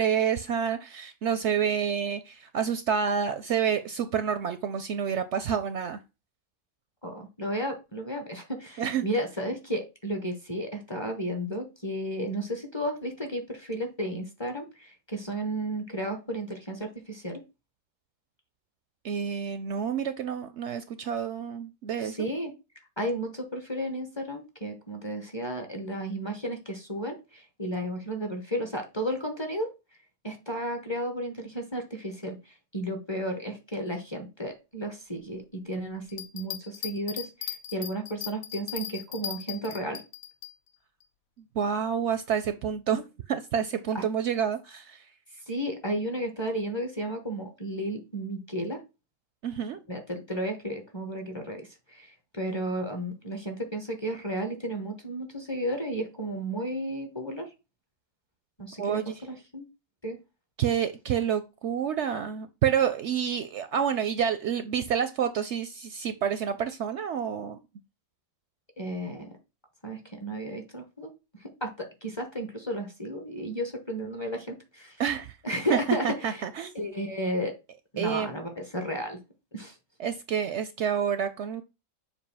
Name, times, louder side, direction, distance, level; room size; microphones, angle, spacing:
voice 1, 0.0-6.0 8.8-9.1 19.0-22.3 41.5-45.1 49.4-49.8 58.8-59.1 60.6-67.6 75.0-75.4 75.7-76.7 78.0-78.3 80.0-81.6, right 8 dB, 65° right, 0.7 m, -28 dB
voice 2, 7.0-17.4 22.0-22.5 23.0-29.7 30.2-32.4 32.7-40.0 43.9-44.0 45.5-48.8 49.9-57.5 58.6-59.7 60.0-60.2 68.8-69.3 69.8-71.1 71.6-75.0 75.4-76.4 76.7-77.5 77.9-79.2 79.5-79.7, equal, 25° left, 0.8 m, -33 dB
sound 1, 36.1-40.5, left 11 dB, 80° left, 1.0 m, -37 dB
7.1 x 2.6 x 5.4 m
omnidirectional pair, 1.5 m